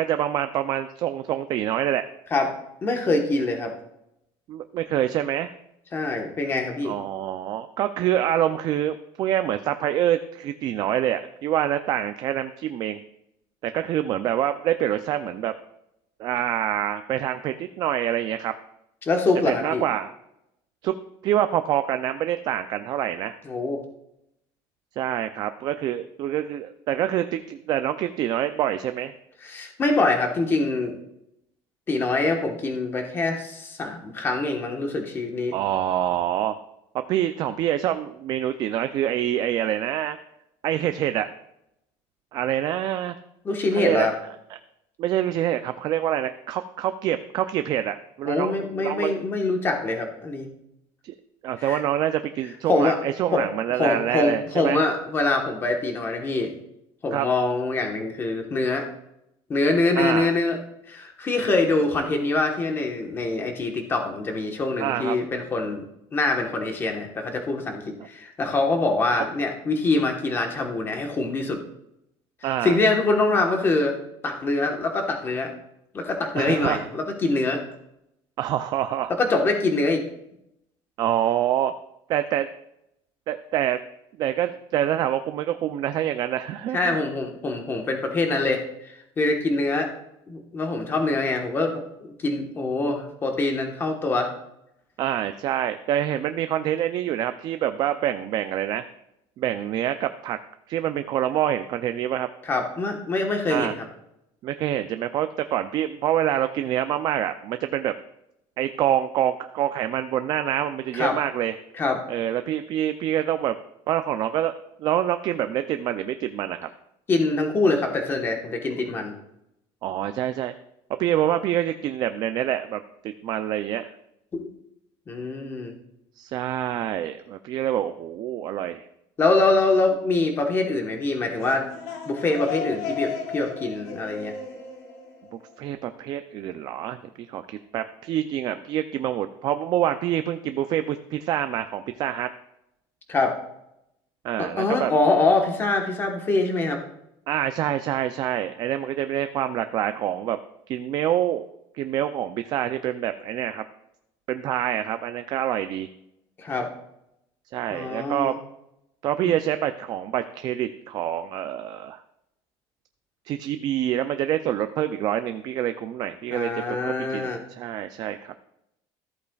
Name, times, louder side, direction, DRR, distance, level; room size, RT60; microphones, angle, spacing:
voice 1, 0.0-2.0 4.5-5.5 6.8-13.0 13.6-15.5 16.2-18.5 19.5-20.1 20.8-20.9 21.2-23.4 25.0-29.1 35.5-36.6 36.9-40.2 40.6-41.3 42.3-43.1 43.7-44.1 45.0-49.2 51.0-51.1 51.4-54.8 57.1-57.3 60.0-60.3 64.8-65.2 69.1-69.2 72.4-72.8 76.4-76.9 78.4-79.1 81.0-81.7 82.1-82.5 83.3-83.8 84.2-87.0 95.0-98.9 99.4-100.4 100.7-102.3 103.5-103.7 104.4-107.9 108.6-111.5 112.1-113.6 113.9-114.5 114.8-116.7 119.8-120.5 121.0-123.9 126.2-128.9 135.6-142.3 144.2-144.9 147.3-150.4 150.7-151.4 151.7-153.6 154.3-155.9 157.5-158.4 159.0-162.0 163.3-166.5 166.8-168.3, right 11 dB, 40° right, 9 dB, 0.4 m, -26 dB
voice 2, 2.3-3.7 5.9-6.9 19.0-19.9 23.4-23.8 29.4-31.0 31.9-35.5 43.4-44.1 48.3-50.5 51.6-51.8 52.7-53.0 53.3-53.4 53.8-56.5 57.0-58.9 59.5-60.6 60.9-65.8 66.1-71.6 72.6-74.0 74.2-75.5 75.9-77.6 79.2-80.1 86.7-88.6 89.2-89.9 90.3-91.8 92.2-94.3 102.4-103.9 110.9-111.2 111.7-112.0 117.1-119.1 124.3-124.5 125.1-125.7 129.2-131.7 132.1-134.3 143.1-143.4 144.4-146.8 156.4-156.7 157.7-158.4 166.3-167.4, left 2 dB, 20° left, 4 dB, 1.2 m, -24 dB
sound 1, 131.2-135.9, left 6 dB, 80° left, 1.7 m, -35 dB
14.0 x 8.2 x 2.3 m, 0.81 s
cardioid pair, 175°, 11 cm